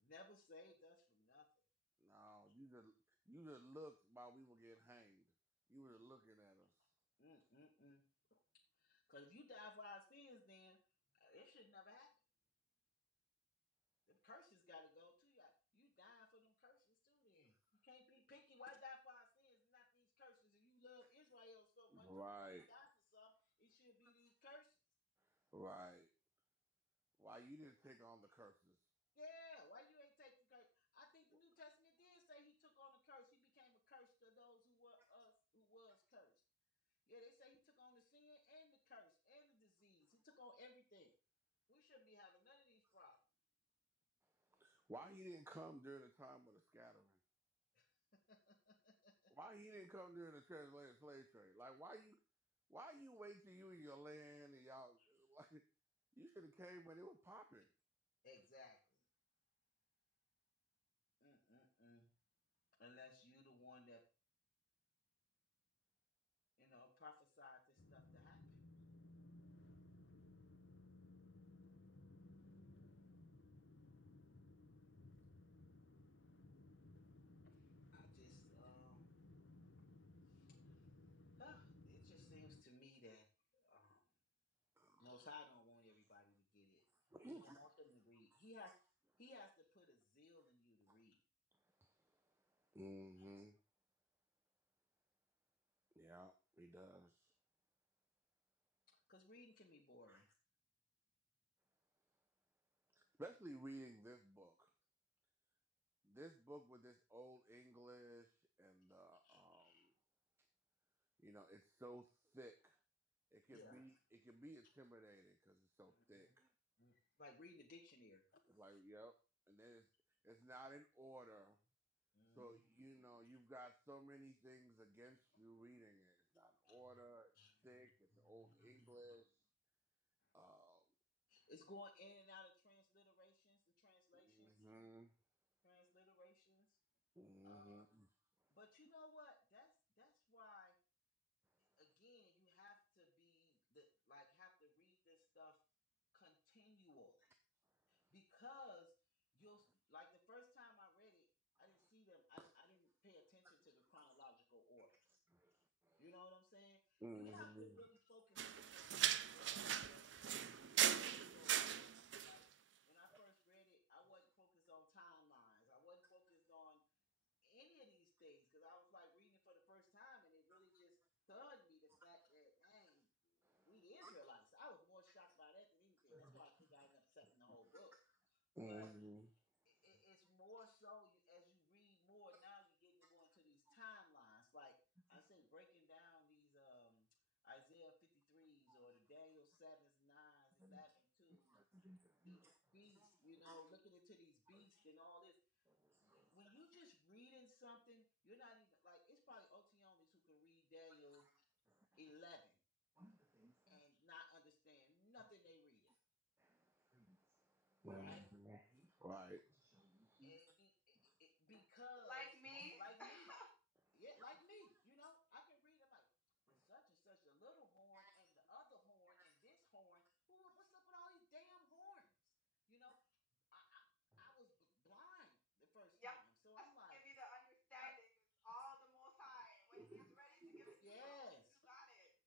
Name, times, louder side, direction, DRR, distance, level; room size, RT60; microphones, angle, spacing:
voice 1, 0.0-1.5 5.9-6.0 7.2-8.0 8.3-8.4 8.8-10.8 11.2-12.1 14.1-17.5 17.8-22.1 22.7-22.9 23.1-23.3 23.6-24.7 27.6-27.7 29.2-36.3 37.1-41.1 41.7-43.2 47.7-47.9 48.3-49.3 58.2-58.8 61.2-62.1 62.8-64.0 66.6-68.4 77.4-77.5 77.9-79.1 80.3-80.5 81.4-83.3 83.5-84.0 85.0-86.8 87.3-88.7 89.2-91.2 99.1-100.3 109.2-109.9 113.5-113.8 115.9-116.3 116.8-118.4 122.1-122.6 126.6-126.8 127.4-127.5 128.2-129.0 131.3-134.5 135.6-136.7 137.4-137.9 138.5-139.7 140.0-140.7 141.8-145.6 146.1-147.1 147.9-148.9 149.3-151.3 151.6-155.0 156.0-160.6 160.9-162.4 162.9-166.8 167.4-171.0 171.3-173.1 173.7-177.9 178.6-178.9 179.7-184.7 185.1-187.1 187.4-187.9 188.3-191.6 192.2-192.4 192.7-195.3 196.0-201.3 202.0-202.6 203.7-205.9 207.9-208.2 210.2-212.3 212.8-213.3 213.9-216.0 216.5-220.0 220.3-222.1 222.7-222.9 223.5-223.8 224.2-224.5 224.8-227.0 227.8-227.9 230.8-231.6, left 3 dB, 50° left, -1 dB, 2.1 m, -62 dB
voice 2, 2.0-5.3 5.7-6.9 17.5-17.6 21.9-22.7 24.0-24.1 25.2-26.1 27.2-28.8 44.2-47.2 49.3-52.2 52.7-55.6 56.2-57.7 84.8-85.1 85.9-86.0 87.1-87.6 88.3-88.7 90.9-91.0 91.5-93.6 95.9-97.3 100.1-100.2 102.9-104.7 106.0-109.9 110.4-110.5 111.2-112.8 113.3-116.5 118.5-119.1 119.5-119.9 120.2-121.6 122.3-127.3 127.6-129.4 130.3-130.8 134.1-135.1 137.2-138.1 148.0-148.2 151.6-151.9 152.4-152.5 155.3-156.1 157.0-157.9 160.4-160.9 163.1-163.2 170.5-170.6 173.4-174.2 176.1-176.4 177.5-177.8 178.6-179.3 179.9-180.0 183.0-183.1 183.7-183.8 185.1-185.3 188.7-188.8 190.6-190.8 191.3-193.6 194.5-194.8 195.7-196.6 201.7-202.0 203.0-203.8 206.4-210.4 211.0-211.2 211.5-211.7 212.5-212.7 213.9-214.2 216.5-216.7 217.9-218.1 219.1-219.3 229.7-230.8, right 1 dB, 15° right, 6 dB, 0.8 m, -59 dB
sound 1, 67.8-82.6, left 2 dB, 85° left, 1.0 m, -63 dB
sound 2, 158.4-162.4, right 10 dB, 75° right, 0.6 m, -40 dB
voice 3, 212.1-213.5 226.0-226.1 226.6-226.7 226.9-228.1 228.4-231.3 231.7-232.1, left 2 dB, 5° left, -3 dB, 3.6 m, -57 dB
15.0 x 7.1 x 4.0 m, 0.32 s
head